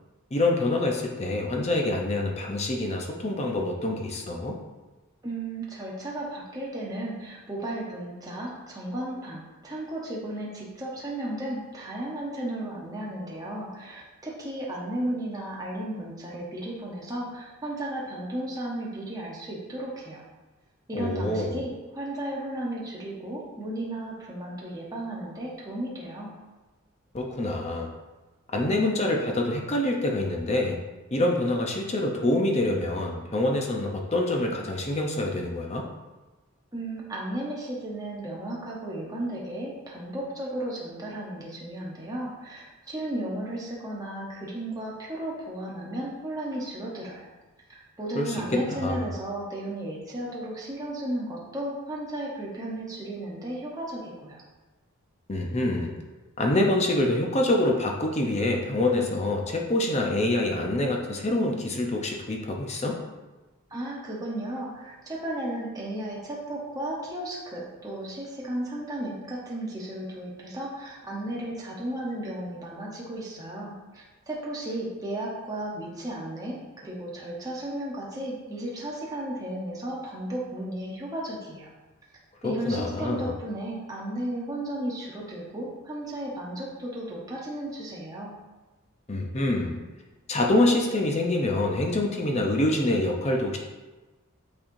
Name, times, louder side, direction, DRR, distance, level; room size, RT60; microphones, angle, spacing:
voice 1, 0.3-4.6 20.9-21.6 27.1-27.9 28.5-30.8 31.1-35.9 48.1-49.1 55.3-55.9 56.4-63.0 82.4-83.3 89.1-89.8 90.3-93.6, left 1 dB, 30° left, 1 dB, 0.6 m, -26 dB
voice 2, 5.2-20.2 20.9-26.3 36.7-47.3 48.0-54.4 63.7-81.7 82.4-88.3, right 1 dB, 15° right, -4 dB, 0.9 m, -34 dB
8.7 x 4.2 x 2.6 m, 1.2 s
head